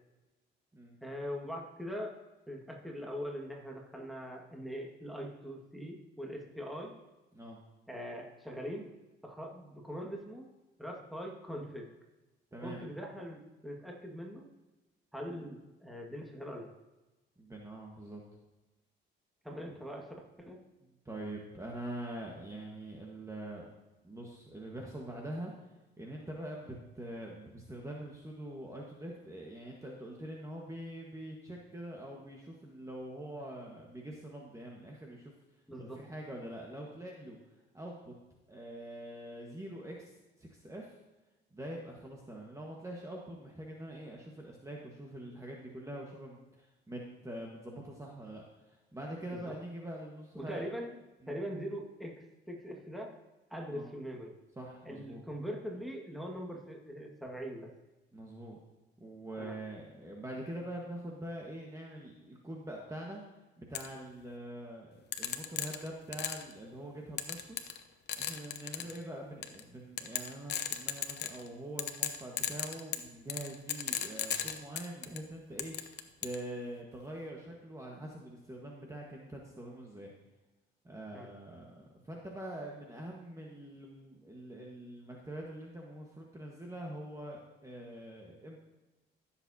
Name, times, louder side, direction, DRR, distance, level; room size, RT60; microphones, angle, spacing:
voice 1, 1.0-2.2 2.5-7.0 7.9-8.9 9.2-10.5 10.8-11.9 12.6-14.5 15.1-16.7 19.4-20.6 35.7-36.0 49.3-49.6 50.3-50.9 51.3-53.1 53.5-54.4 54.9-57.7 59.4-59.6 68.8-68.9 81.1-81.3, equal, ahead, 0 dB, 1.8 m, -42 dB
voice 2, 12.5-12.8 17.4-18.2 21.0-23.6 24.0-25.5 26.0-35.3 35.8-37.4 37.7-38.1 38.5-40.1 40.4-41.0 41.5-50.7 51.2-51.4 53.7-53.9 54.6-55.2 58.1-58.6 59.0-63.2 63.6-67.6 68.2-75.7 76.2-80.1 80.8-88.6, right 1 dB, 15° right, -1 dB, 1.5 m, -44 dB
sound 1, 63.7-63.9 65.1-66.5 67.2-67.8 68.1-69.0 69.4-69.6 70.0-71.5 71.8-75.2 75.6-76.4, left 9 dB, 60° left, 0.8 m, -35 dB
15.0 x 7.2 x 2.8 m, 1.1 s
cardioid pair, 90°, 20 cm